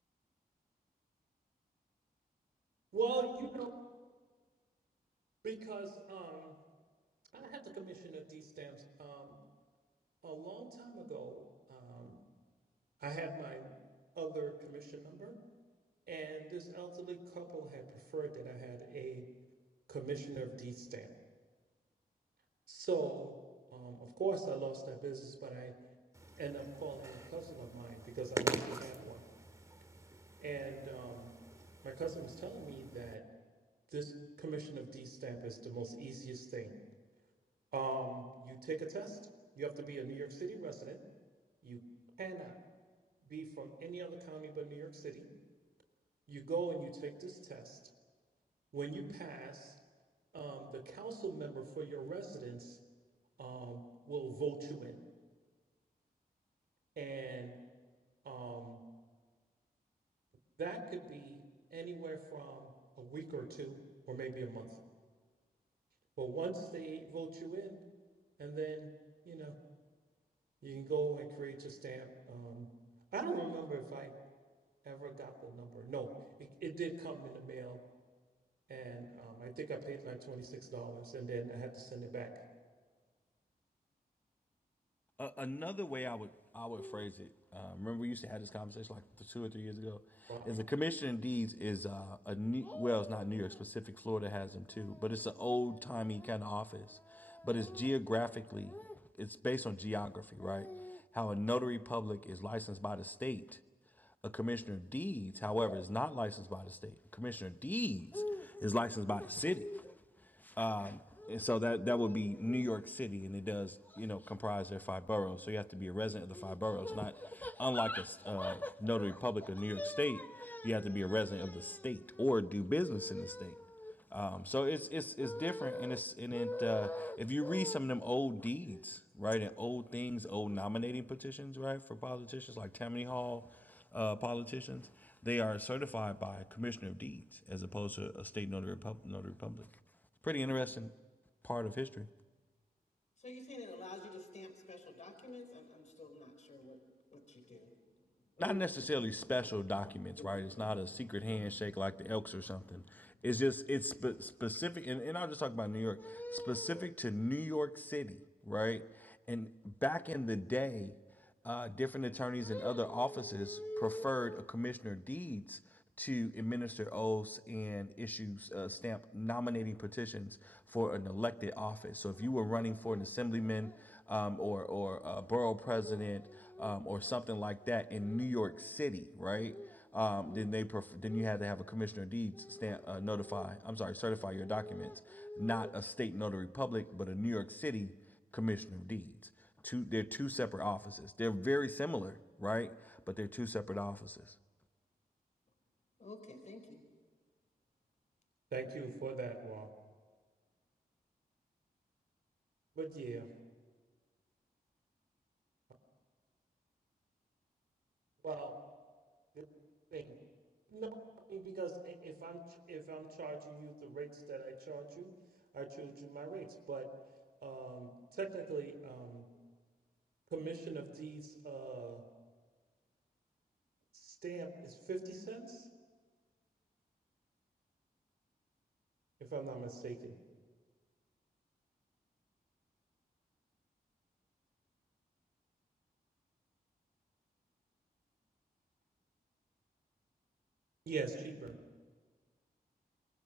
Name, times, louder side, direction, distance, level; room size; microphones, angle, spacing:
voice 1, 2.9-3.7 5.4-6.5 7.3-9.4 10.2-12.2 13.0-13.7 14.2-15.4 16.1-19.2 19.9-21.1 22.7-23.3 23.7-25.7 26.4-29.2 30.4-31.3 31.8-33.2 33.9-34.1 34.4-36.7 37.7-39.2 39.6-41.0 41.6-41.8 42.2-42.6 43.3-45.3 46.3-47.8 48.7-49.7 50.3-52.8 53.4-55.0 57.0-57.6 58.2-58.8 60.6-61.4 61.7-62.7 63.0-63.8 64.1-64.8 66.2-67.8 68.4-68.9 69.2-69.6 70.6-72.7 73.1-74.2 74.8-76.1 76.4-77.8 78.7-82.3 90.3-90.4 198.5-199.7 202.8-203.3 208.2-208.5 209.9-210.1 210.7-210.9 211.3-215.1 215.5-216.9 217.4-219.2 220.3-222.0 223.9-225.7 229.2-230.2 240.9-241.6, right 4 dB, 85° right, 3.9 m, -42 dB
sound 1, 26.1-33.1, right 2 dB, 20° right, 2.1 m, -44 dB
voice 2, 85.2-103.6 104.0-110.0 110.4-139.7 140.2-140.9 141.4-142.1 148.4-160.9 161.4-187.9 188.3-189.3 189.6-194.4, left 1 dB, 10° left, 0.9 m, -38 dB
voice 3, 143.2-146.8 147.1-148.0 148.4-148.9 150.0-150.9 151.2-152.0 153.0-153.3 196.0-196.8, left 2 dB, 50° left, 4.8 m, -51 dB
27.0 x 24.5 x 6.6 m
wide cardioid pair, 110°, 16 cm